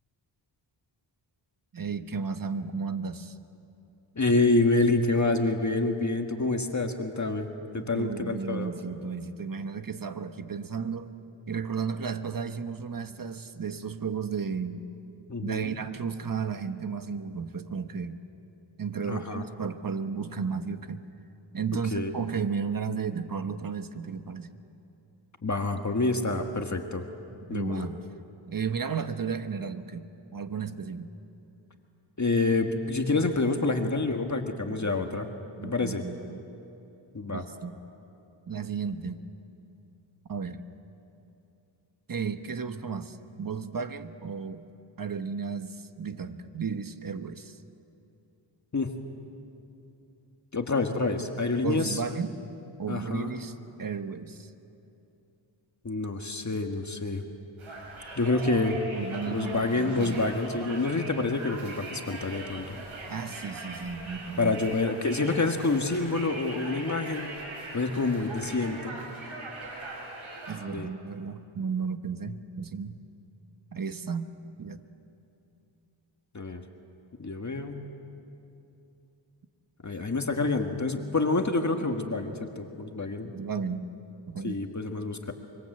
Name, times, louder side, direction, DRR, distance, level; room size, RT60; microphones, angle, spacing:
voice 1, 1.7-3.4 7.8-11.1 11.5-14.8 15.4-18.2 18.8-21.1 21.5-24.5 27.4-28.0 28.5-31.1 34.6-35.0 35.6-36.5 37.3-37.8 38.5-39.2 40.3-40.6 42.1-44.6 45.0-47.6 51.6-52.4 52.8-54.5 58.5-58.6 58.9-60.2 63.1-64.6 70.5-73.0 73.7-74.3 74.6-74.8 83.2-83.9 84.3-84.6, right 6 dB, 45° right, 9 dB, 1.3 m, -34 dB
voice 2, 4.2-7.5 7.7-8.7 15.3-15.8 19.1-19.4 21.7-22.1 25.4-27.0 27.5-27.9 32.2-35.3 35.6-36.0 37.1-37.4 48.7-48.9 50.5-52.0 52.9-53.3 55.9-57.2 58.2-58.8 59.3-62.8 64.4-67.4 67.7-69.0 70.7-70.9 76.3-76.6 77.2-77.8 79.8-83.3 84.4-85.3, left 3 dB, 35° left, 4 dB, 1.7 m, -27 dB
Conversation, 57.6-70.6, right 2 dB, 90° right, 6.3 m, -41 dB
24.5 x 24.5 x 7.9 m, 2.8 s
wide cardioid pair, 75°, 47 cm